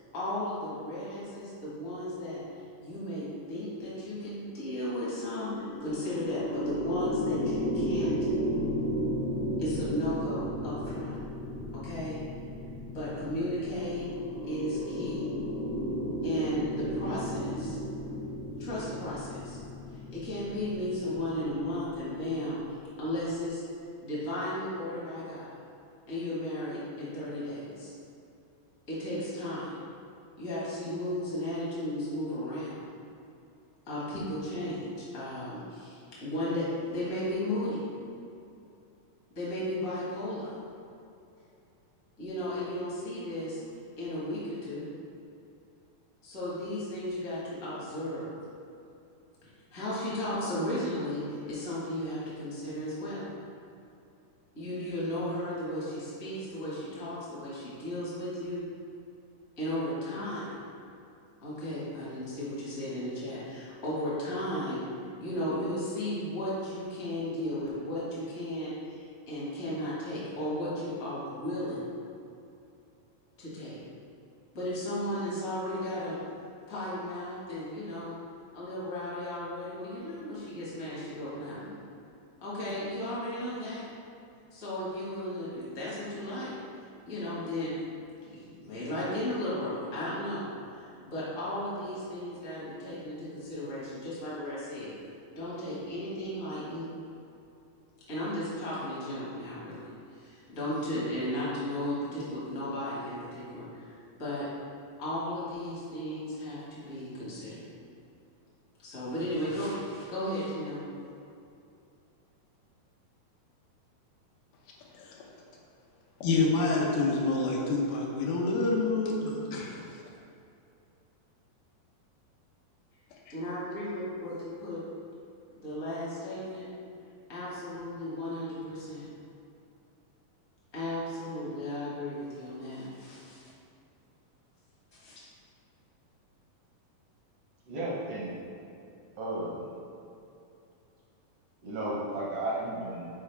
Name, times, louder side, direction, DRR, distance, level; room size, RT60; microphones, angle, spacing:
voice 1, 0.1-2.4 2.8-8.1 9.6-11.1 11.7-12.2 12.8-14.1 14.5-15.2 16.2-17.8 18.6-19.6 20.1-22.6 23.0-23.6 24.0-25.5 26.1-27.9 28.9-29.7 30.4-32.9 33.9-37.8 39.3-40.5 42.2-43.6 44.0-44.9 46.2-48.3 49.4-53.3 54.5-58.6 59.6-60.5 61.4-64.8 65.2-71.9 73.4-73.8 74.5-76.2 76.7-78.2 78.5-81.7 82.4-83.9 84.5-86.5 87.1-87.8 88.3-90.5 90.7-94.9 95.3-96.9 98.1-99.9 100.1-103.9 104.2-104.4 105.0-107.6 108.8-110.9 123.3-124.8 125.5-126.6 127.3-129.1 130.7-133.4 134.9-135.2, left 1 dB, 55° left, -8 dB, 0.8 m, -35 dB
sound 1, 5.2-22.3, equal, 70° left, 1.9 m, -34 dB
voice 2, 116.2-119.8, left 3 dB, 90° left, -1 dB, 2.7 m, -27 dB
voice 3, 137.7-138.3 139.2-139.7 141.6-143.1, right 1 dB, 75° right, -5 dB, 1.4 m, -33 dB
7.3 x 4.7 x 3.4 m, 2.6 s
omnidirectional pair, 4.2 m